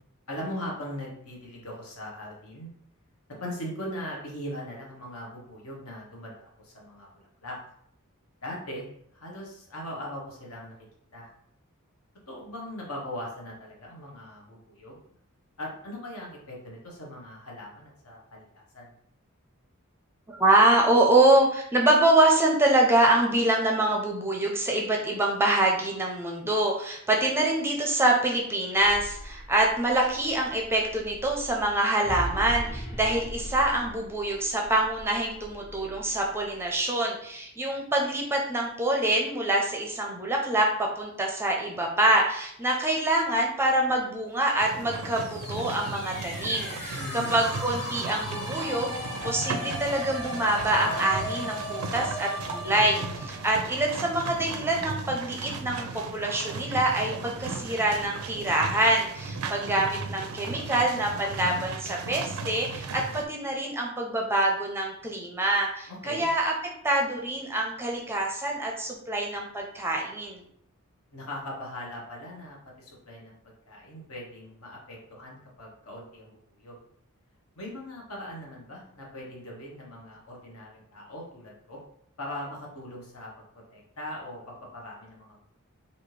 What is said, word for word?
Alam mo habang nagdidilig ako sa hardin, napansin ko na bihira na lang ang mga bubuyog na dumadako sa mga bulaklak. Dati, halos araw-araw ko silang nakikita. Totoo bang nababawasan na talaga ang mga bubuyog? At ano kaya ang epekto nito sa mga halaman at sa kalikasan? Ah, oo. Nababawasan talaga ang bilang ng mga bubuyog sa iba't ibang bahagi ng mundo, pati na rin dito sa Pilipinas. At malaki ang epekto nito sa mga halaman dahil isa ang bubuyog sa pangunahing tumutulong sa polinasyon, yung paglipat ng pollen mula sa isang bulaklak papunta sa iba pa na kailangan para magbunga at magkabuto ang mga tanim. Kapag konti ang bubuyog, posible talagang bumaba ang ani ng putas at gulay. At ilan sa mga dahilan ng pagliit ng populasyon nila ay pagkasira ng tirahan, paggamit ng kemikal na panlaban sa peste at pati na rin ang pagbabago ng klima. Kaya Okay, apektado rin ang kalikasan at supply ng pagkain. nakakabahala pala na pati supply ng pagkain pwedeng maapektuhan kapag kaunti ang bubuyog. May mga paraan naman ba na pwedeng gawin ng mga ordinaryong tao tulad ko para makatulong sa pagprotekta o pagpaparami ng mga bubuyog?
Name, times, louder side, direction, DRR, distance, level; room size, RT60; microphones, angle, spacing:
voice 1, 0.3-2.7 3.4-7.6 8.4-8.9 9.1-10.7 11.1-11.3 12.3-15.0 15.6-18.4 18.7-18.9 46.9-47.3 65.9-66.3 71.1-73.4 73.7-76.8 77.6-81.8 82.2-85.4, left 1 dB, 75° left, -2 dB, 1.2 m, -40 dB
voice 2, 20.3-66.5 66.8-70.4, right 1 dB, 10° right, 0 dB, 0.5 m, -25 dB
sound 1, 28.6-36.7, right 1 dB, 30° left, 1.0 m, -40 dB
sound 2, 44.6-63.2, right 4 dB, 80° right, 0.5 m, -36 dB
sound 3, 45.0-54.7, left 1 dB, 50° left, 1.5 m, -37 dB
4.1 x 2.7 x 3.2 m, 0.70 s
head